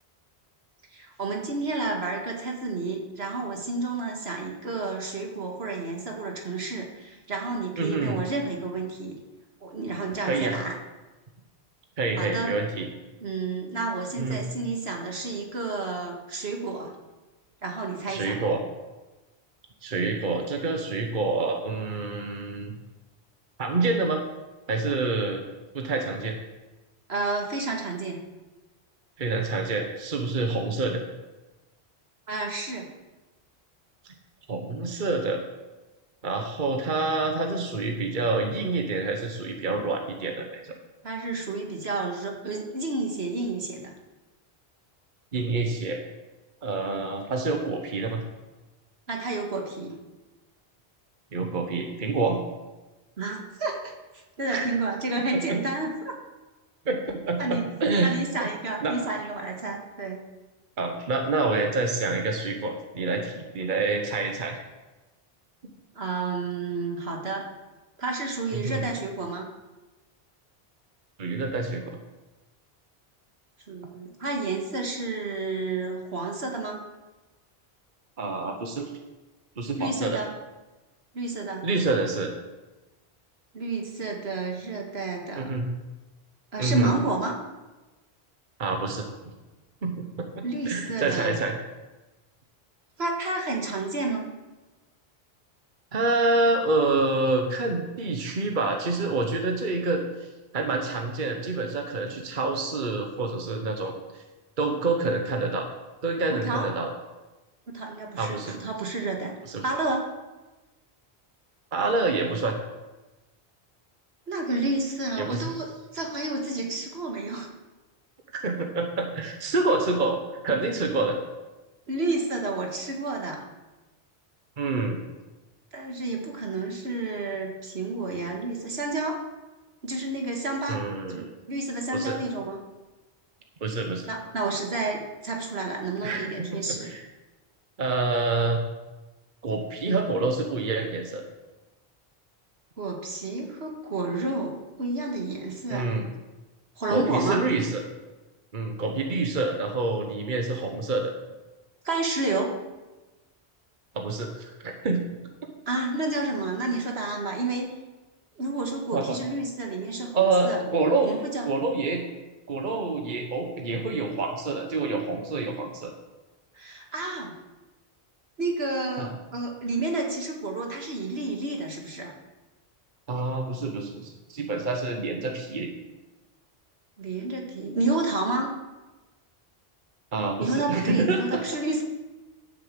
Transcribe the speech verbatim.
我们今天来玩一个猜字谜，然后我心中呢想一个水果或者颜色或者城市，然后你可以问我嗯哼，任何一个问题，我然后你这样可以啊，猜答案。可以可以，没好的，问题。嗯，那我现在嗯，心里想的是一个水果，然后你猜一下。水果，水果，这个水果，嗯，常见的吗？还是不太常见？呃，非常常见。非常常见，是不是红色的？啊、是。红色的，然后它它是属于比较硬一点，还是属于比较软一点的那种？它是属于比较柔呃硬一些、硬一些的。硬一些，呃，它是有果皮的吗？那它有果皮。有果皮，苹果。啊？对的，苹果，这个很简单。那你那你想一个，你那想一个，我来猜。对。啊，那那我也再想一个水果，你来提，你来猜一猜。嗯，好的。它是属于热带嗯哼，水果吗？属于热带水果。属于。它颜色是黄色的吗？啊，不是，不是绿黄色的，色的。绿色的。绿色的是。绿色的热带的。嗯哼，呃，是芒果嗯哼，吗？啊，不是，绿色再猜一的。猜。它它很常见吗？它呃看地区吧，其实我觉得这一个还蛮常见的，基本上可能去超市或者是那种都都可能看得到，都应该葡能看得到的。萄。葡萄应该不啊，不是，是，葡萄不是热带。不是芭乐。芭乐也不算，那个绿色，我也不是，都在怀疑我自己吃过没有。吃过吃过，肯定吃过的。绿色的我吃过的，嗯，但是也不可能是苹果呀。绿色香蕉，就是那个香巴，就嗯，绿色的香不是蕉那种吗？不是不是，那那我实在猜不出来了，能不能给点提示？呃，果皮和果肉是不一样的颜色。果皮和果肉不一样的颜色。嗯，火龙果皮是绿果吗？色，嗯，果皮绿色，然后里面是红色的。番石榴。啊，不是。啊，那叫什么？那你说答案吧，因为如果说果皮是绿色，里面是红呃，果色，也会肉果叫。肉也果肉也哦也会有黄色的，就有红色有黄色。啊，那个啊呃，里面的其实果肉它是一粒一粒的，是不是？啊，不是不是不是，基本上是连着皮连着皮，猕猴桃吗？啊，不是。猕猴桃不对，猕猴桃不是绿色。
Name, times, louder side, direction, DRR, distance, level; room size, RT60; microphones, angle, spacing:
voice 1, 0.9-9.1 9.6-10.7 12.2-12.5 13.2-17.0 17.6-18.4 27.1-28.2 32.3-32.9 41.0-43.9 49.1-50.0 53.2-56.2 57.4-57.7 58.0-60.2 66.0-67.5 68.0-69.5 73.7-76.8 79.8-80.3 81.1-81.6 83.5-85.5 86.5-87.4 90.4-91.4 93.0-94.3 106.3-106.7 107.7-109.4 109.6-110.1 114.3-115.7 115.9-117.5 121.9-123.4 125.7-129.2 129.8-130.8 131.1-132.6 134.1-136.9 142.8-145.9 146.8-147.4 151.8-152.5 155.7-157.7 158.4-160.6 161.0-161.5 166.5-167.3 168.4-172.1 177.0-178.5 180.4-181.8, right 3 dB, 75° right, 1 dB, 2.0 m, -30 dB
voice 2, 7.8-8.1 10.2-10.5 12.0-12.9 14.2-14.4 18.1-18.6 19.8-22.7 23.6-24.2 24.7-25.4 25.7-26.4 29.2-31.0 34.5-35.4 36.2-40.7 45.3-46.0 46.6-48.2 51.3-52.4 54.5-54.6 55.3-55.6 56.8-58.5 58.8-59.0 60.8-64.6 68.5-68.8 71.2-71.8 78.2-78.8 79.6-80.2 81.6-82.3 85.3-85.7 86.6-86.9 88.6-89.1 89.8-90.1 90.4-91.5 95.9-100.0 100.5-104.2 104.6-105.7 106.0-106.9 108.2-108.6 109.5-109.6 111.7-112.6 115.2-115.4 118.3-120.2 120.4-121.2 124.6-125.0 130.7-131.2 131.9-132.2 133.6-134.1 136.0-136.5 136.8-137.0 137.8-138.6 139.4-141.2 145.7-146.1 146.9-147.8 148.5-151.1 153.9-155.0 158.9-159.2 160.2-161.1 161.4-162.0 162.5-165.9 169.0-169.1 173.1-175.7 180.1-181.4, right 3 dB, 50° right, 3 dB, 1.2 m, -27 dB
11.0 x 6.7 x 7.6 m, 1.1 s
omnidirectional pair, 1.1 m